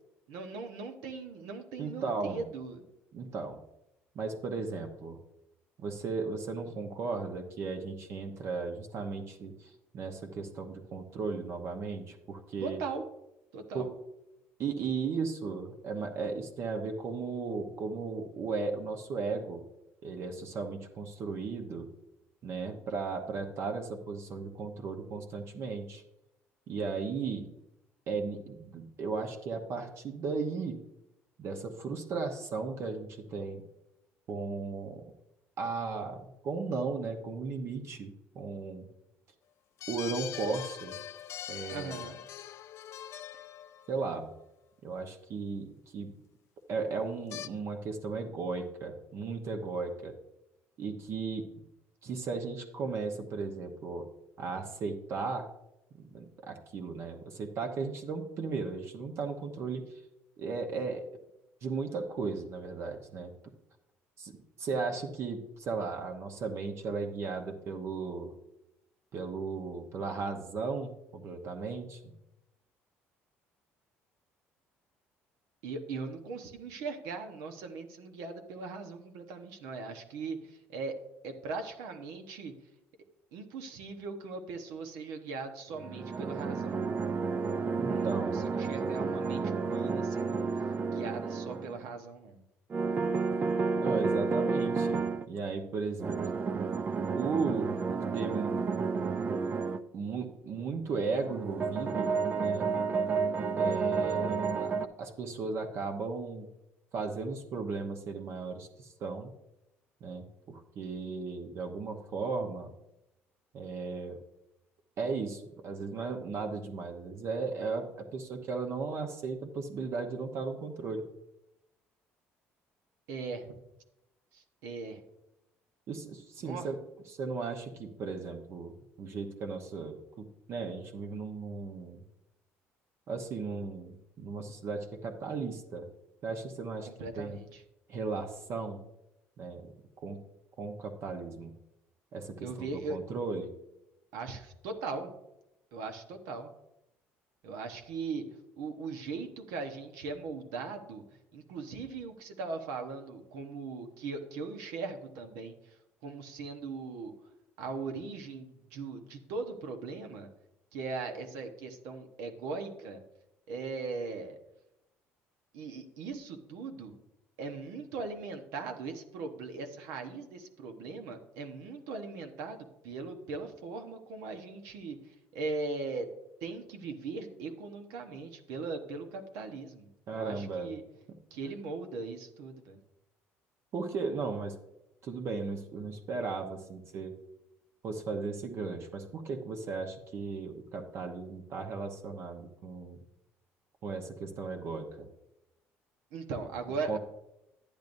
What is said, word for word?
Não, não, não tem, não tem meu Então, dedo. então, mas por exemplo, você, você não concorda que a gente entra justamente nessa questão de controle novamente? Porque Total, total. po- e, e isso é, ma- é- isso tem a ver como, como o, é, o nosso ego, ele é socialmente construído, né, para para estar nessa posição de controle constantemente. E aí, é, ni- eu acho que é a partir daí, dessa frustração que a gente tem com a, com o não, né, com o limite, com o eu não posso, Aham. sei lá, eu acho que, que é, é um- uma questão egóica, muito egóica, e que, que se a gente começa, por exemplo, a aceitar aquilo, né? Aceitar que a gente não, primeiro, a gente não está no controle é, é, de muita coisa, na verdade, né? Você acha que, sei lá, a nossa mente ela é guiada pelo, pelo, pela razão completamente? Eu, eu não consigo enxergar nossa mente sendo guiada pela razão completamente, não. Eu acho que é, é praticamente impossível que uma pessoa seja guiada somente pela razão. Não, não consigo Então, enxergar uma mente humana sendo guiada só pela razão, não. não, exatamente. E aí, por exemplo, por ter mu- muito ego envolvido, né? é, a- as pessoas acabam fazendo os problemas serem maiores que são, né? Porque de alguma forma é isso. Às vezes não é nada demais. Às vezes é, é a a pessoa que ela não aceita a possibilidade de não estar no controle. É, é. E, sim, você Nó- você não acha que, por exemplo, o jeito que a nossa, cu- né, a gente vive num, num- assim, num- numa sociedade que é capitalista. Você acha que você não acha que tem completamente. relação, né, com, com o capitalismo? Essa Eu questão do vejo, controle? acho total. Eu acho total. Eu acho que o, o jeito que a gente é moldado, inclusive o que você estava falando, como que, eu- que eu enxergo também como sendo a origem de, o- de todo o problema, que é a- essa questão egóica, é, e isso tudo é muito alimentado, esse proble- essa raiz desse problema é muito alimentado pelo, pela forma como a gente é, tem que viver economicamente, pela, pelo capitalismo. Eu acho que, Caramba. que ele molda isso tudo, velho. Por quê? Não, mas tudo bem, eu não, es- eu não esperava, assim, que você fosse fazer esse gancho. Mas por que que você acha que o capitalismo está relacionado com, com essa questão egóica? Então, De agora, co-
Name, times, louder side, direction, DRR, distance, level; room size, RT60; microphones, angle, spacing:
voice 1, 0.3-2.9 12.6-13.0 13.5-13.9 41.7-42.2 75.6-80.9 81.2-82.5 83.3-87.1 87.8-90.6 90.9-92.4 123.1-123.5 124.3-125.0 126.4-126.7 136.9-137.6 142.4-143.0 144.1-145.1 145.7-146.5 147.4-148.2 148.6-151.0 151.3-155.8 156.0-157.1 157.6-160.3 160.7-163.0 163.5-164.4 165.5-167.0 167.4-176.1 176.4-180.8 181.3-182.8 196.1-197.0, right 4 dB, 85° right, 6 dB, 1.1 m, -39 dB
voice 2, 1.8-2.4 3.1-3.6 4.1-5.2 5.8-12.8 13.7-13.9 14.6-19.6 20.0-21.9 22.4-26.0 26.7-27.5 28.1-30.8 31.4-33.6 34.3-35.0 35.6-38.9 39.9-40.9 41.5-42.0 43.9-44.3 44.8-45.7 45.9-46.1 46.7-50.1 50.8-51.4 52.0-54.0 54.4-55.5 56.0-60.0 60.4-61.1 61.6-63.3 64.2-64.3 64.6-68.3 69.1-72.1 87.7-88.5 93.8-96.5 97.2-98.7 99.9-102.7 103.5-104.7 105.0-106.5 106.9-109.3 110.0-112.7 113.5-114.2 115.0-121.0 125.9-126.8 127.1-128.7 129.0-132.0 133.1-135.9 136.2-136.9 137.2-137.4 137.9-138.8 139.4-139.7 140.0-140.2 140.6-141.5 142.1-143.5 180.1-180.7 183.7-184.6 185.0-187.1 187.8-193.0 193.8-195.1 196.8-197.0, right 4 dB, 55° right, 4 dB, 1.0 m, -36 dB
sound 1, 39.8-44.3 47.3-47.5, left 11 dB, 60° left, 0.5 m, -42 dB
sound 2, 85.7-91.9 92.7-95.2 96.0-99.8 101.1-104.9, right 4 dB, 35° right, 0.5 m, -31 dB
10.5 x 10.0 x 2.6 m, 0.89 s
cardioid pair, 100°, 5 cm